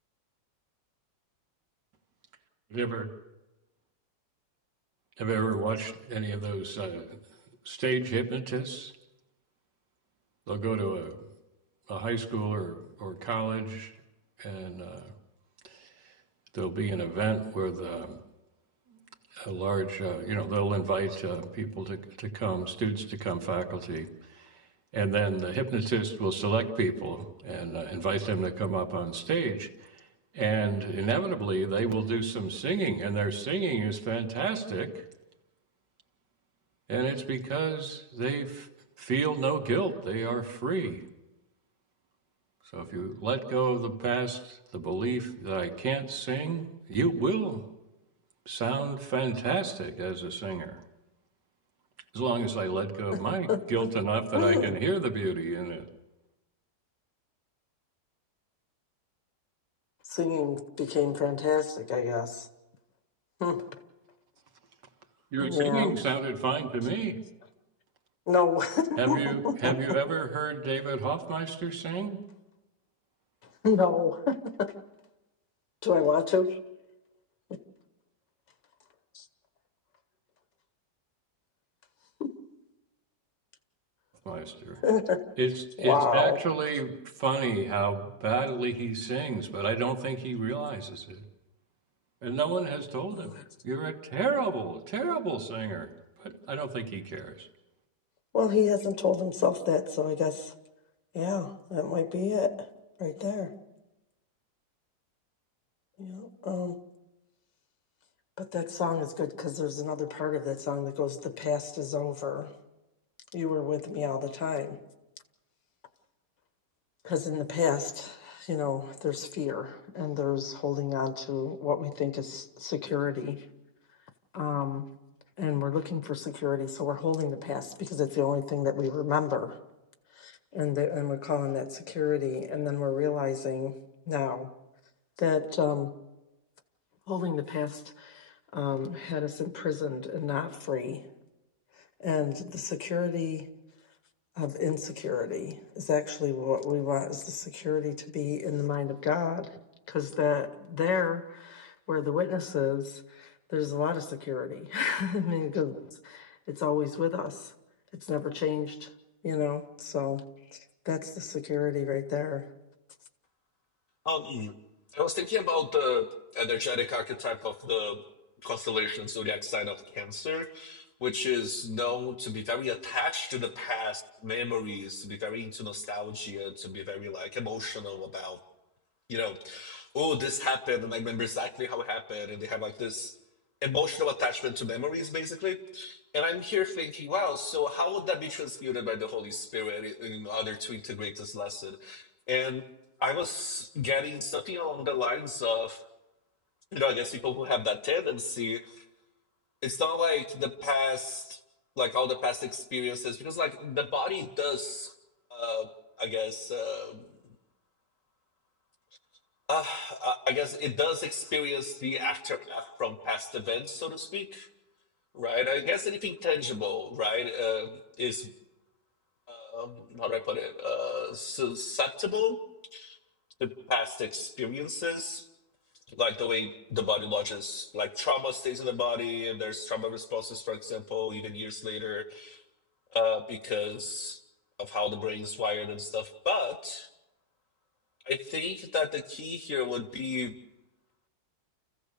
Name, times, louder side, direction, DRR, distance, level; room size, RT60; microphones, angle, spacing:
voice 1, 2.7-3.1 5.2-7.2 7.7-8.9 10.5-11.3 11.9-14.0 14.4-15.1 15.6-16.2 16.5-18.2 18.9-19.0 19.3-24.7 24.9-30.1 30.3-35.1 36.9-38.7 39.0-41.0 42.7-47.7 48.5-50.8 52.1-55.9 65.3-67.2 69.0-72.2 84.3-84.8 85.4-91.2 92.2-93.4 93.6-95.9 96.2-97.5, right 4 dB, 80° right, 4 dB, 2.0 m, -30 dB
voice 2, 53.5-53.9 54.3-54.7 60.1-62.5 63.4-63.6 65.4-65.9 68.3-69.7 73.6-74.7 75.8-76.6 79.1-79.3 82.2-82.3 84.8-85.2 85.8-86.4 93.1-93.4 98.3-100.5 101.1-102.7 103.0-103.5 106.0-106.8 108.4-112.5 113.3-114.8 117.0-123.4 124.3-124.9 125.4-129.6 130.2-133.7 134.1-134.5 135.2-135.9 137.1-141.0 142.0-143.5 144.4-149.6 149.9-157.5 157.9-158.9 159.2-160.2 160.5-160.6 160.9-162.4, left 7 dB, 90° left, 9 dB, 1.9 m, -29 dB
voice 3, 164.0-164.5 164.9-166.1 166.3-168.0 168.4-178.4 179.1-183.2 183.6-192.6 193.0-195.8 196.7-198.8 199.6-201.4 201.8-204.9 205.3-205.7 206.0-207.0 209.5-214.5 215.1-218.3 219.3-222.4 222.7-223.0 223.4-225.3 225.9-232.4 232.9-234.2 234.6-236.9 238.1-240.3, left 5 dB, 55° left, 9 dB, 1.1 m, -31 dB
29.0 x 15.5 x 6.7 m, 1.0 s
omnidirectional pair, 1.9 m